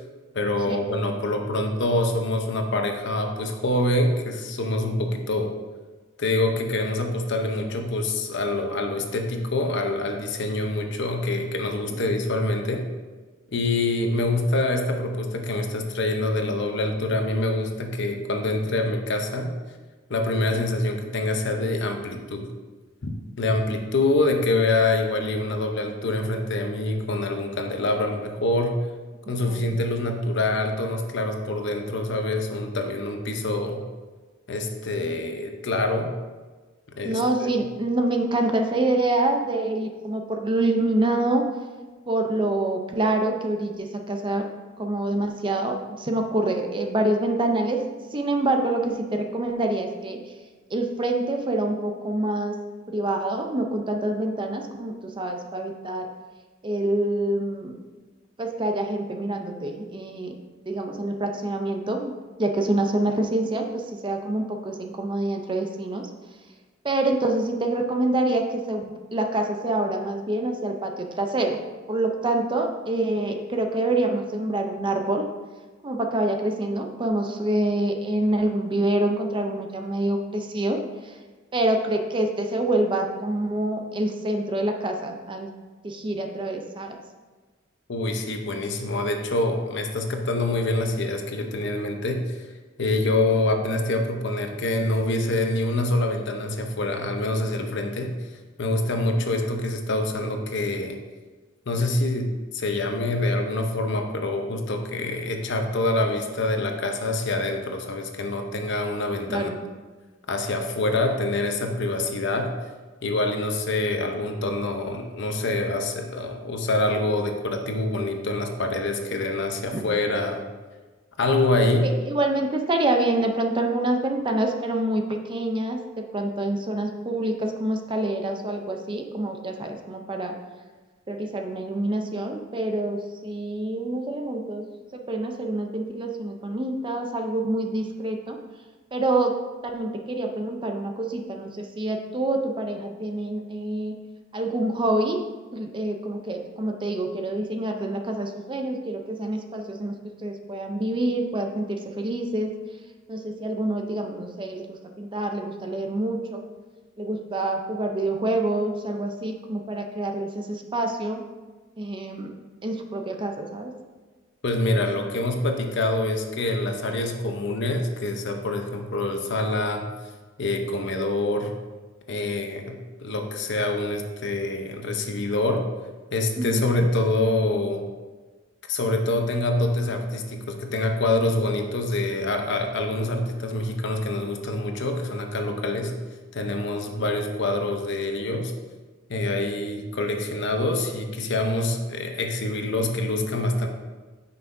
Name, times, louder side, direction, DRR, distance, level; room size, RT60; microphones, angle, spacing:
voice 1, 0.3-5.5 6.2-12.9 13.5-19.5 20.1-22.5 23.0-23.1 23.4-28.8 29.3-33.8 34.5-36.1 37.0-37.5 87.9-92.5 92.8-98.1 98.6-101.0 101.7-109.5 110.3-112.5 113.0-120.4 121.2-121.9 164.4-169.9 170.4-171.5 172.1-175.6 176.1-177.8 178.7-185.9 186.3-188.5 189.1-193.7, left 2 dB, 60° left, 4 dB, 0.8 m, -25 dB
voice 2, 37.0-41.5 42.1-44.4 44.8-47.8 48.1-50.2 50.7-52.6 52.9-56.1 56.6-57.7 58.4-60.4 60.7-62.1 62.4-66.1 66.8-68.8 69.1-71.6 71.9-75.2 75.8-81.2 81.5-85.5 85.8-87.0 109.3-109.6 119.7-119.8 121.8-130.3 131.1-134.6 134.9-138.4 138.9-139.4 139.6-144.0 144.3-145.2 145.5-150.0 150.2-152.5 153.1-156.4 157.0-161.2 161.8-162.3 162.6-163.7 176.4-176.6, right 1 dB, 25° right, 4 dB, 0.6 m, -26 dB
9.4 x 5.7 x 2.6 m, 1.3 s
head